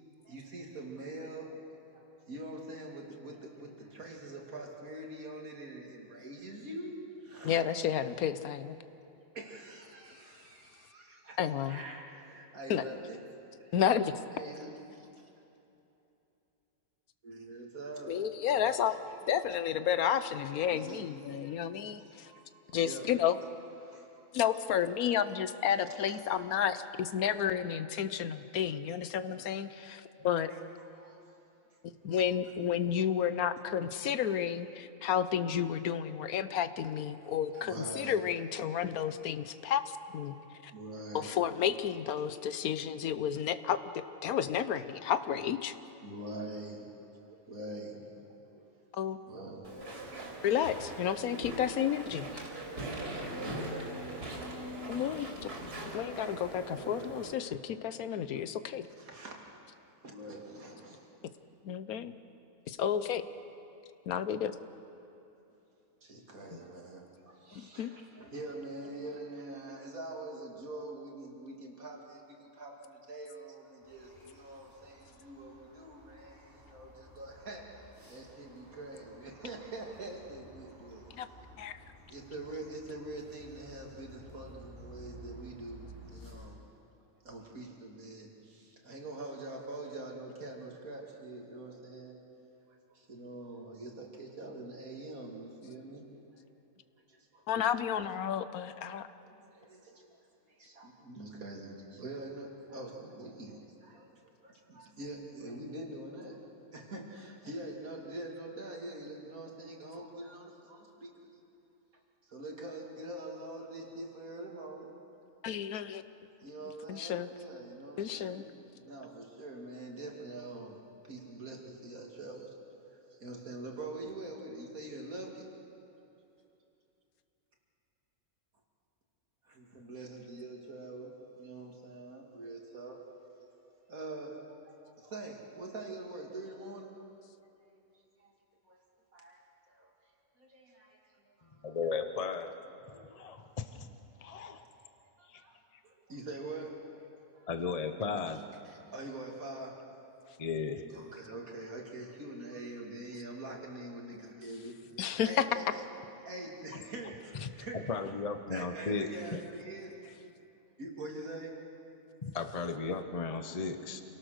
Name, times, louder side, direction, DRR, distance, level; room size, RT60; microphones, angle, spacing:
voice 1, 0.2-1.6 1.9-7.8 9.3-13.2 13.6-13.8 14.3-14.8 17.2-19.1 20.7-21.6 22.0-23.2 23.8-24.6 26.0-26.2 28.0-28.1 28.6-28.7 30.2-30.6 31.0-31.2 32.1-32.3 37.0-38.3 40.7-41.4 46.0-46.9 47.3-48.6 49.3-50.4 52.5-53.7 54.1-54.2 58.4-58.5 59.0-59.4 60.0-61.1 66.0-81.0 82.1-86.6 87.2-92.1 92.9-96.1 97.1-97.4 99.2-100.2 100.5-106.4 106.7-111.1 112.3-114.9 116.4-120.8 121.0-122.5 123.1-125.5 129.4-133.0 133.9-137.0 138.2-138.3 138.6-138.8 139.1-139.4 139.7-139.9 140.4-141.0 141.3-141.7 144.4-144.7 145.2-145.5 146.1-147.0 147.4-147.5 148.3-150.3 150.9-154.7 155.2-155.8 156.2-157.8 158.5-160.0 160.8-161.5, right 2 dB, 65° right, 0 dB, 2.9 m, -45 dB
voice 2, 7.4-8.8 11.4-11.8 12.7-12.8 13.7-14.1 18.1-18.9 19.3-22.0 22.7-23.3 24.3-30.5 32.0-39.8 40.1-40.3 41.1-43.8 44.2-45.7 49.0-49.2 50.4-52.3 54.9-55.3 55.9-58.9 61.6-62.1 62.7-63.2 64.1-64.5 67.5-67.9 81.1-81.3 81.6-81.7 97.5-99.1 115.4-116.0 116.9-117.3 118.0-118.4 155.0-155.4, left 9 dB, 75° left, 13 dB, 1.3 m, -31 dB
Walk footsteps / Chatter / Squeak, 49.6-57.3, right 1 dB, 90° right, 3.8 m, -41 dB
sound 1, 73.8-86.3, right 1 dB, 10° left, 7.4 m, -55 dB
voice 3, 141.6-142.6 142.9-143.9 144.2-144.6 145.3-145.4 147.5-148.4 150.4-150.8 157.9-159.4 162.2-164.0, left 5 dB, 30° left, 8 dB, 0.8 m, -35 dB
27.5 x 17.5 x 6.5 m, 2.9 s
omnidirectional pair, 1.6 m